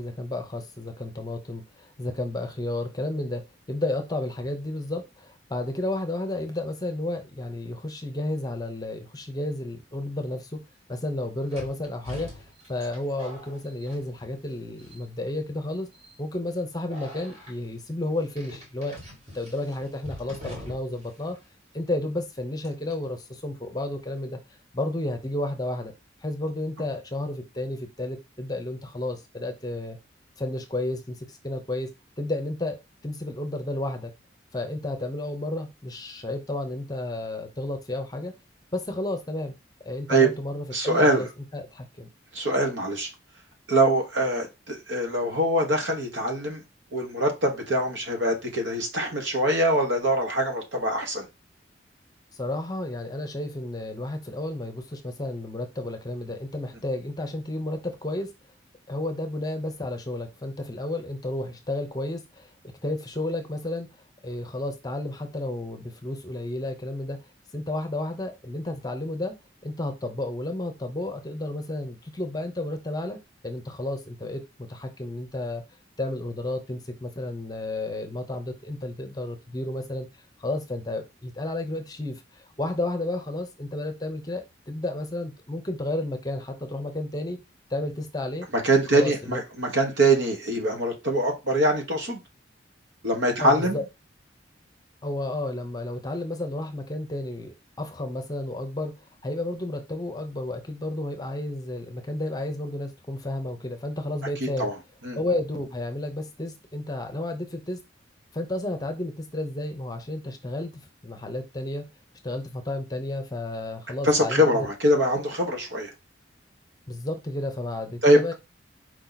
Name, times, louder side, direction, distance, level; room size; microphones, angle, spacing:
voice 1, 0.0-3.4 3.7-10.6 10.9-12.3 12.7-15.9 16.2-19.0 19.3-21.4 21.7-24.4 24.7-25.9 26.2-30.0 30.4-31.9 32.2-32.8 33.0-34.1 34.5-38.3 38.7-39.5 39.8-41.3 41.5-42.1 52.3-58.3 58.9-62.5 62.8-63.9 64.2-67.2 67.5-69.4 69.6-73.2 73.4-75.6 76.0-80.1 80.4-87.4 87.7-88.5 88.9-89.4 93.4-93.8 95.0-98.9 99.2-104.7 105.1-107.8 108.3-111.8 112.2-114.6 116.9-118.3, left 1 dB, 20° left, 0.7 m, -32 dB
sound 1, 10.2-10.3 11.5-14.5 14.8-15.3 15.9-16.2 16.9-17.5 18.3-21.1 21.3-21.4 22.6-22.9, left 1 dB, 35° right, 1.8 m, -43 dB
voice 2, 40.7-41.2 42.3-43.1 43.7-46.6 46.9-51.2 88.6-92.2 93.0-93.8 104.4-104.7 105.0-105.2 114.0-115.9 118.0-118.3, right 1 dB, 75° right, 1.3 m, -23 dB
4.7 x 2.8 x 4.0 m
head